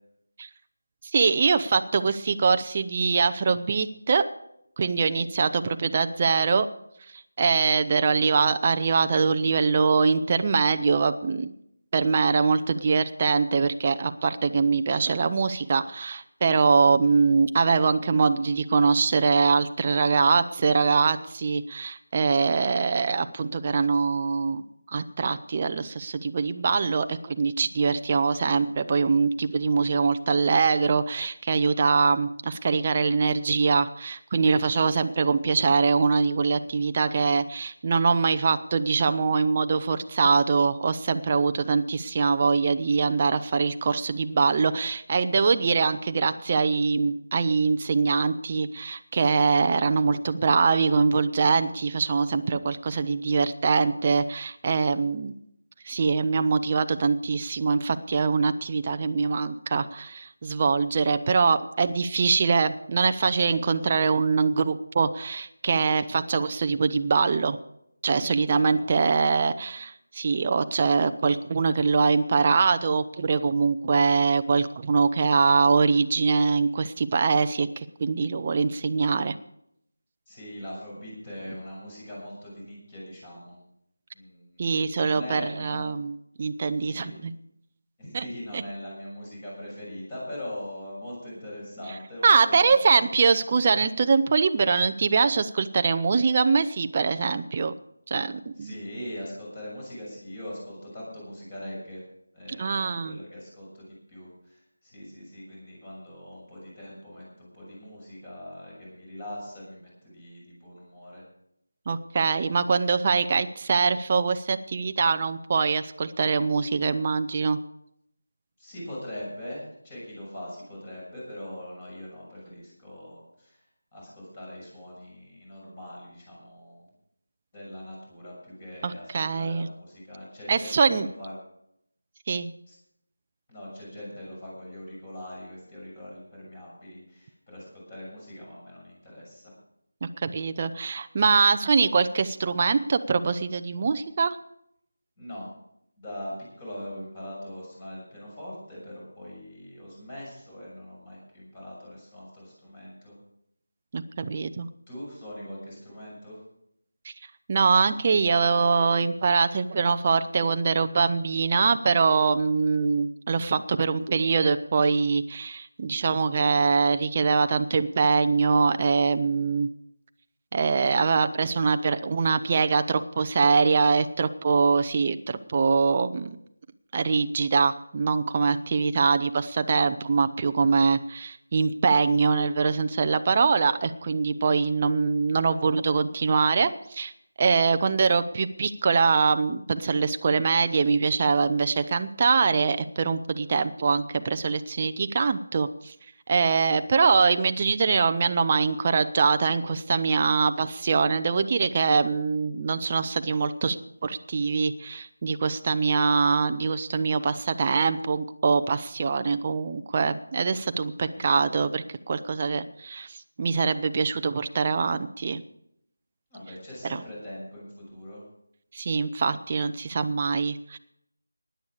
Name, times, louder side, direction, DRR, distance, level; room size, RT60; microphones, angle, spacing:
voice 1, 1.1-4.3 4.8-6.7 7.1-11.5 11.9-24.6 24.9-55.4 55.8-67.6 68.0-79.4 84.6-86.1 86.4-87.3 88.1-88.3 88.5-88.6 92.2-97.7 98.1-98.8 102.5-103.2 111.9-117.6 128.8-129.7 130.5-131.1 132.3-132.5 140.0-144.4 153.9-154.7 157.0-157.1 157.5-169.7 170.5-176.4 176.9-187.1 187.4-195.9 196.3-215.4 216.9-217.0 218.7-220.8, right 5 dB, 30° right, 9 dB, 0.6 m, -23 dB
voice 2, 68.5-68.9 80.3-83.6 84.1-85.9 86.9-87.2 88.0-93.1 98.6-102.0 102.3-111.2 118.6-123.6 123.9-126.9 127.5-131.3 132.7-132.8 133.5-139.5 145.2-145.5 146.0-153.1 154.9-156.4 210.5-211.5 216.3-218.2, equal, 25° left, -4 dB, 6.3 m, -41 dB
16.5 x 10.5 x 4.9 m, 0.75 s
figure-of-eight pair, 165°, 0 cm